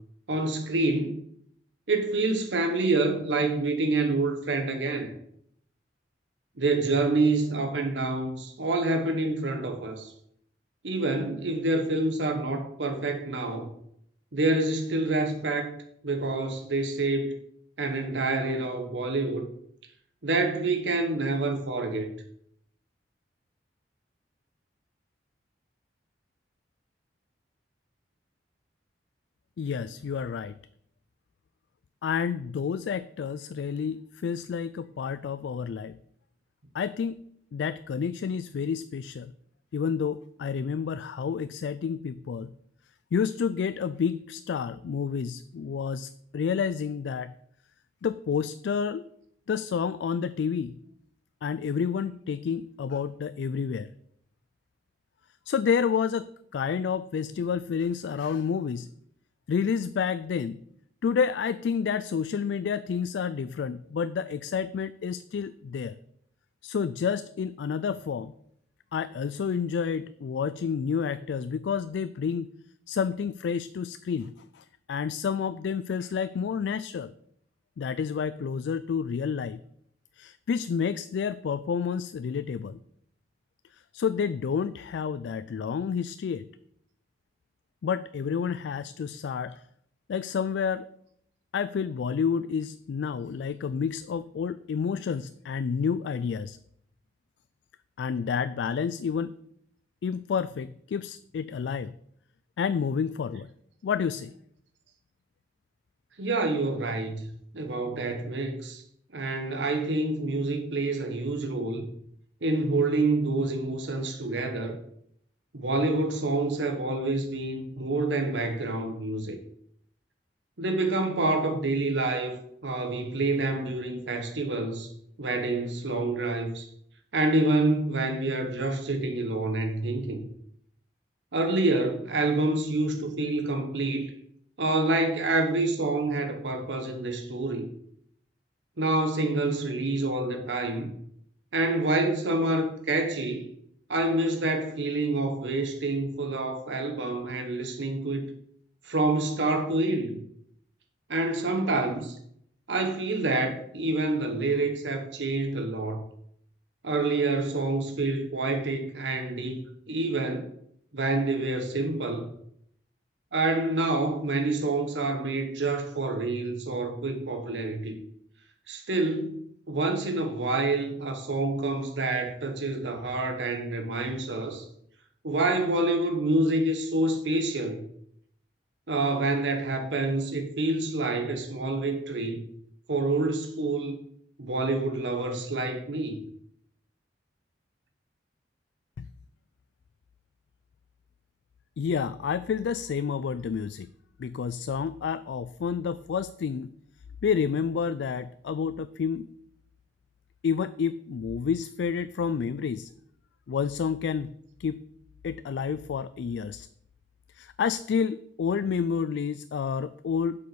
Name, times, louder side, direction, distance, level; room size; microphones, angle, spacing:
voice 1, 0.3-1.2 1.9-5.1 6.6-10.1 10.8-13.7 14.3-15.8 16.0-17.3 17.8-19.5 20.2-22.1 106.2-108.8 109.1-111.9 112.4-114.8 115.5-119.4 120.6-124.9 125.2-126.7 127.1-130.3 131.3-134.1 134.6-137.7 138.8-140.9 141.5-143.5 143.9-148.3 148.8-150.2 151.1-152.2 152.7-156.0 156.8-159.6 159.9-160.5 160.9-162.3 163.3-168.0 168.7-169.4 169.7-174.6 175.2-177.9 178.9-182.5 182.9-184.0 184.4-186.2, right 2 dB, 80° right, 1.1 m, -27 dB
voice 2, 29.6-30.6 32.0-36.0 36.7-37.2 37.5-39.3 39.7-42.5 43.1-47.3 48.0-49.0 49.5-50.7 51.4-53.9 55.5-58.9 59.5-60.6 61.0-66.0 66.6-68.3 68.9-72.5 72.9-77.1 77.8-79.6 80.2-82.8 83.7-86.5 87.8-89.6 90.1-90.9 91.5-96.6 98.0-99.3 100.0-102.0 102.6-103.5 103.8-104.3 189.0-189.1 191.8-193.9 194.2-196.7 197.2-199.3 200.4-202.9 203.5-204.3 204.6-204.8 205.2-206.7 207.3-210.4, left 6 dB, 75° left, 0.3 m, -29 dB
7.7 x 5.4 x 6.8 m
head